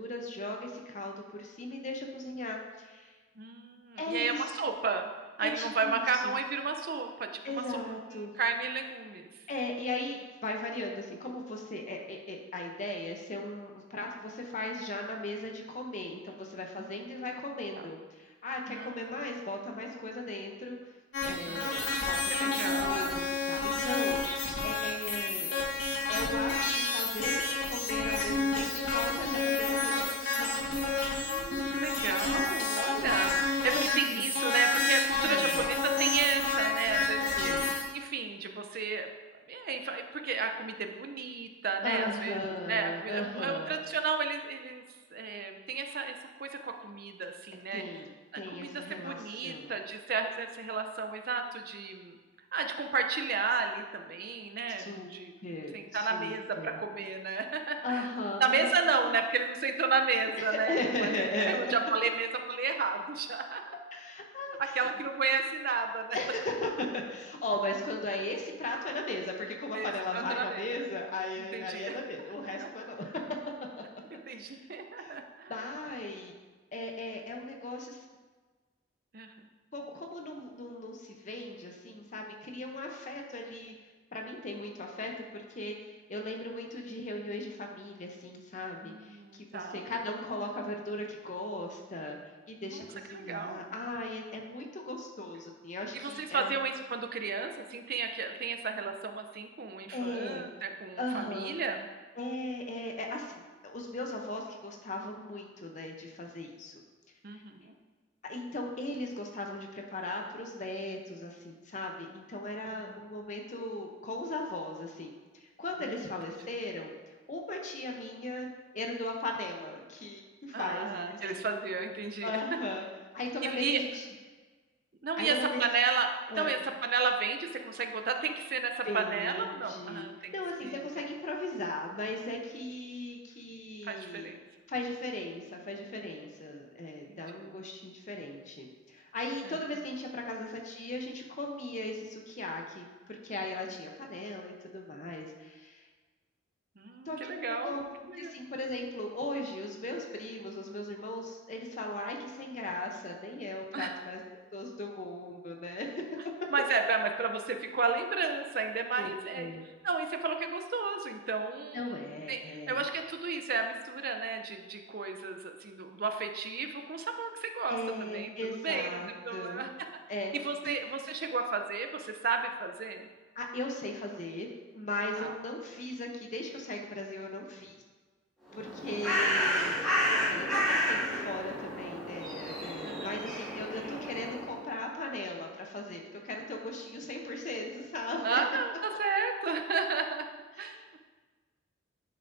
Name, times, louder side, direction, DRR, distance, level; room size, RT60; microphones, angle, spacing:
voice 1, 0.0-3.1 4.0-4.6 5.4-6.3 7.4-8.3 9.5-20.9 21.2-25.5 26.1-30.8 33.7-34.2 35.2-35.6 37.4-37.7 41.8-43.7 47.7-48.1 48.3-49.7 54.8-55.1 55.4-56.8 57.8-58.6 59.0-59.1 60.6-61.6 63.9-64.9 66.1-73.3 74.3-74.7 75.0-75.2 75.5-76.3 76.7-78.0 79.7-83.7 84.1-92.2 92.5-96.5 99.9-100.5 101.0-101.5 102.1-106.8 107.3-107.4 108.2-115.1 115.4-118.5 118.7-121.4 122.2-122.9 123.1-124.0 125.2-125.6 126.3-126.6 128.8-130.1 130.3-134.3 134.7-145.9 147.1-147.8 148.2-154.2 154.5-156.5 159.0-159.6 161.7-162.8 167.7-169.6 170.1-170.3 170.6-170.7 173.4-174.5 174.7-177.7 178.5-179.8 180.1-188.4 190.7-191.0, left 2 dB, 40° left, 2 dB, 0.7 m, -38 dB
voice 2, 3.4-5.1 5.4-7.6 8.1-9.3 16.8-17.4 18.7-19.1 21.5-23.2 31.1-37.7 37.9-39.1 39.5-44.8 45.1-48.0 48.3-52.2 52.5-55.3 55.7-58.1 58.4-63.7 64.7-66.2 69.7-70.7 71.4-72.0 72.6-72.7 74.1-75.5 79.1-79.3 88.8-89.8 92.6-93.7 95.9-101.9 107.2-107.7 112.7-112.9 120.5-122.4 123.4-123.8 125.0-130.3 130.6-130.8 133.8-134.4 137.1-137.5 139.4-139.5 146.8-147.8 148.1-148.3 153.7-154.0 156.5-159.6 159.8-162.0 162.3-167.8 168.1-168.3 168.6-169.9 170.3-173.1 175.2-175.3 182.8-183.2 188.2-190.3 190.6-191.0, right 5 dB, 50° right, 6 dB, 0.6 m, -33 dB
sound 1, 21.1-37.9, left 3 dB, 85° left, 1.8 m, -30 dB
Bird, 178.5-184.6, equal, ahead, 1.9 m, -31 dB
10.5 x 5.6 x 2.6 m, 1.3 s
head